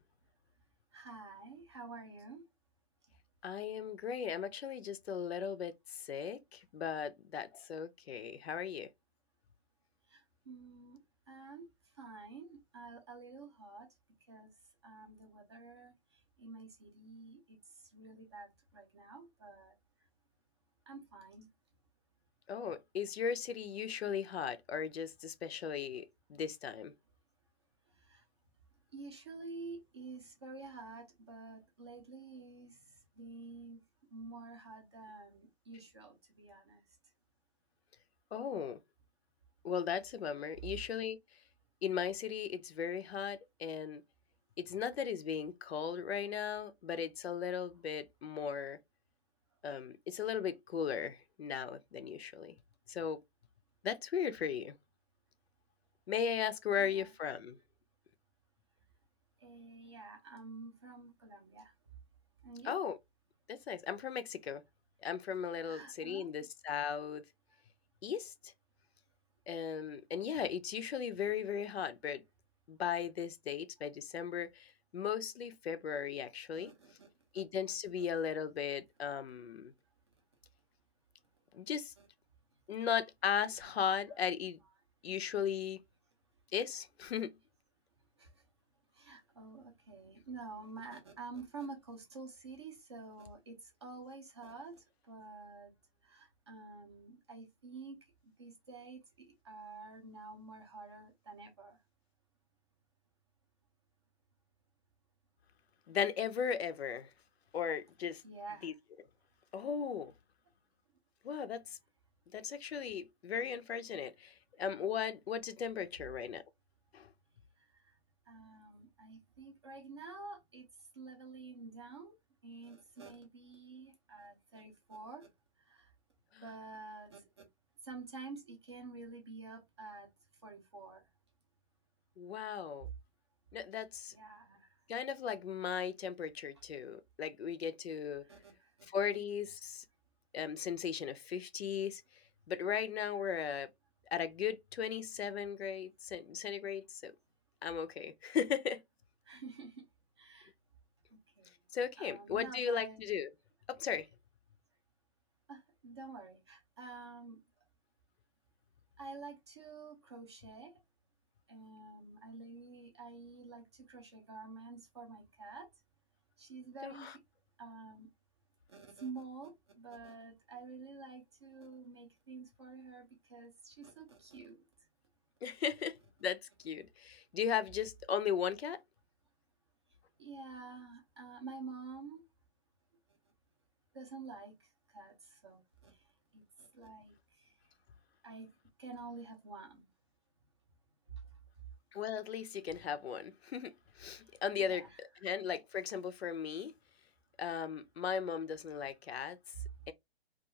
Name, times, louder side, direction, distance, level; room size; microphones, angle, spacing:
voice 1, 0.9-2.4 10.1-11.0 11.3-11.7 12.0-13.9 14.3-14.5 14.8-15.9 16.4-17.6 17.9-19.7 20.9-21.5 28.1-28.2 28.9-32.8 33.2-33.8 34.1-36.8 56.8-57.1 59.4-61.7 62.4-62.8 65.6-66.3 76.5-77.1 77.3-77.4 78.0-78.1 82.0-82.1 88.2-88.3 88.9-95.7 96.0-98.0 98.4-101.8 108.2-108.7 118.3-120.7 120.9-122.2 122.4-125.3 125.7-125.9 126.4-127.2 127.8-130.1 130.4-131.0 134.1-134.7 138.2-138.7 149.3-149.8 150.2-150.5 151.4-151.5 152.0-153.0 155.5-157.4 159.0-160.7 161.5-165.7 166.4-167.2 167.6-168.1 168.7-174.6 180.2-182.2 183.9-184.5 184.9-186.0 186.3-187.1 187.4-187.5 188.2-188.5 188.8-189.8 194.5-195.0, right 4 dB, 25° right, 0.5 m, -49 dB
voice 2, 3.4-8.9 22.5-26.9 38.3-38.8 39.6-41.2 41.8-44.0 44.6-48.8 49.6-52.6 52.9-53.2 53.8-54.8 56.1-57.6 62.6-63.0 63.5-64.6 65.0-67.2 68.0-68.5 69.5-72.2 72.7-76.7 77.3-79.7 81.5-81.9 82.7-84.6 85.0-85.8 86.5-87.4 105.9-107.1 107.5-108.2 108.6-108.7 109.5-110.1 111.2-111.8 112.3-116.4 116.9-117.1 126.3-126.4 132.2-132.9 133.5-134.1 134.9-138.3 138.8-139.8 140.3-142.0 142.5-143.7 144.1-147.1 147.6-148.8 151.7-153.3 153.7-154.1 166.8-167.2 175.4-178.8 191.9-196.7 197.4-199.4, left 7 dB, 70° left, 0.5 m, -37 dB
2.3 x 2.3 x 2.8 m
hypercardioid pair, 155°, 33 cm